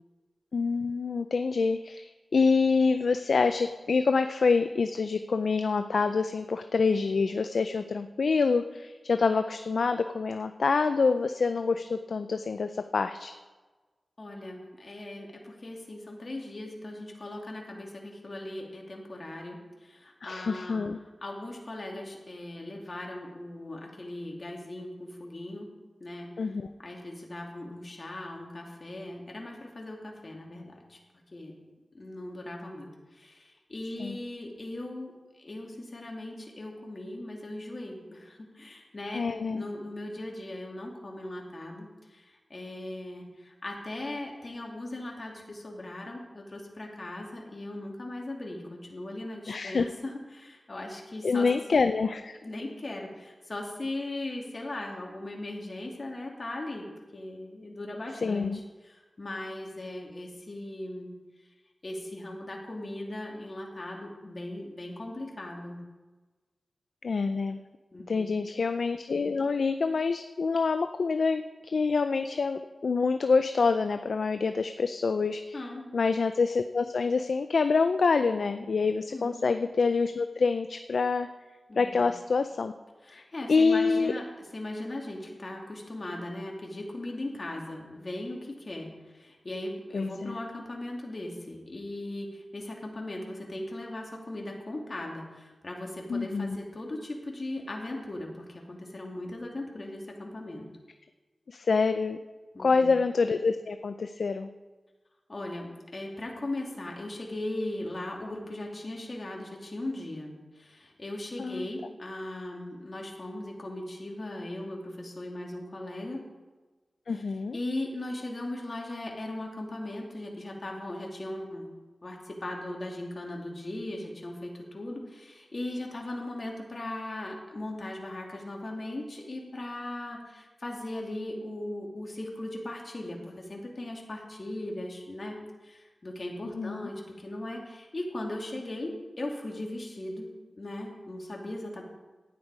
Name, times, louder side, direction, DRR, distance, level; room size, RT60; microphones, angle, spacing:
voice 1, 0.5-13.3 20.2-21.0 26.4-26.7 34.0-34.2 39.1-39.7 49.5-49.9 51.2-52.4 58.2-58.6 67.0-67.6 68.1-75.6 75.9-81.3 81.8-82.7 83.1-84.1 89.9-90.4 96.1-96.6 101.5-102.2 102.6-104.5 111.4-111.7 117.1-117.6 136.5-136.9, left 4 dB, 75° left, 9 dB, 0.4 m, -26 dB
voice 2, 14.2-20.9 21.2-25.7 26.0-26.3 26.8-31.0 31.3-31.5 31.9-35.1 35.4-51.8 52.4-56.9 57.1-61.1 61.8-65.8 67.9-68.5 75.5-75.9 79.1-79.3 81.7-82.1 83.0-100.6 102.5-102.9 105.3-116.2 117.1-117.2 117.5-121.7 122.0-138.9 139.2-140.3 140.6-141.8, left 1 dB, 45° left, 0 dB, 2.5 m, -38 dB
12.0 x 9.7 x 4.8 m, 1.3 s
cardioid pair, 55°, 0 cm